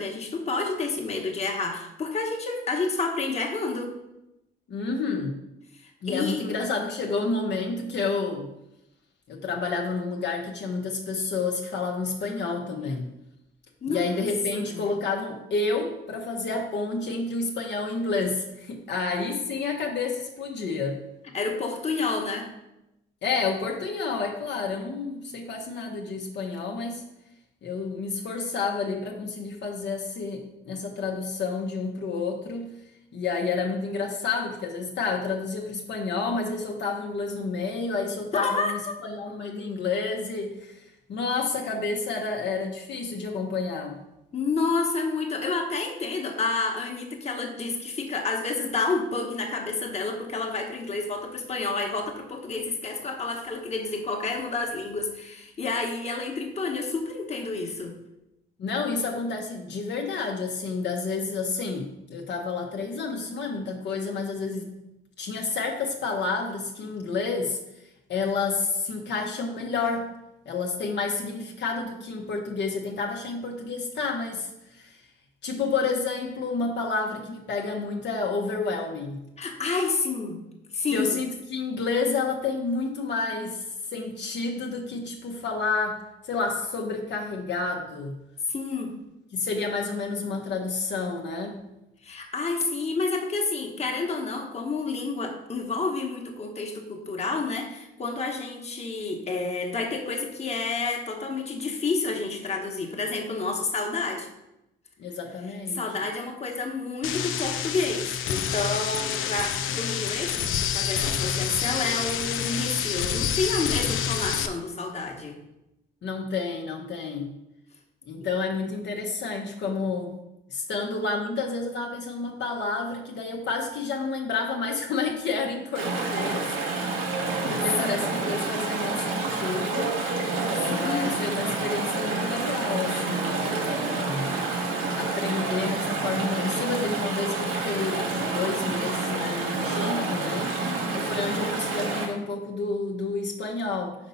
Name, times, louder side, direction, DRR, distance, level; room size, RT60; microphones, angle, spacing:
voice 1, 0.0-3.9 5.8-6.4 13.8-14.2 14.7-14.9 21.3-22.5 38.3-39.0 44.3-57.9 79.4-80.4 80.7-81.2 88.4-88.9 92.0-104.3 105.7-115.4 127.8-128.0 130.5-131.1 140.6-141.0, left 3 dB, 35° left, 1 dB, 1.2 m, -29 dB
voice 2, 4.7-5.4 6.0-8.5 9.3-13.1 13.9-21.0 23.2-27.0 27.6-32.7 33.1-44.0 58.6-64.7 65.2-67.6 68.1-70.1 70.5-75.0 75.4-79.2 80.9-86.0 86.2-88.2 89.3-91.6 105.0-106.1 116.0-117.3 118.1-120.1 120.5-126.5 126.9-129.9 130.6-134.3 134.9-140.6 141.0-143.9, left 4 dB, 60° left, 0 dB, 0.9 m, -30 dB
sound 1, 107.0-114.5, left 9 dB, 85° left, 0.5 m, -28 dB
Chatter / Stream, 125.7-142.1, right 3 dB, 90° right, 1.3 m, -28 dB
5.3 x 4.1 x 5.5 m, 0.89 s
cardioid pair, 90°, 20 cm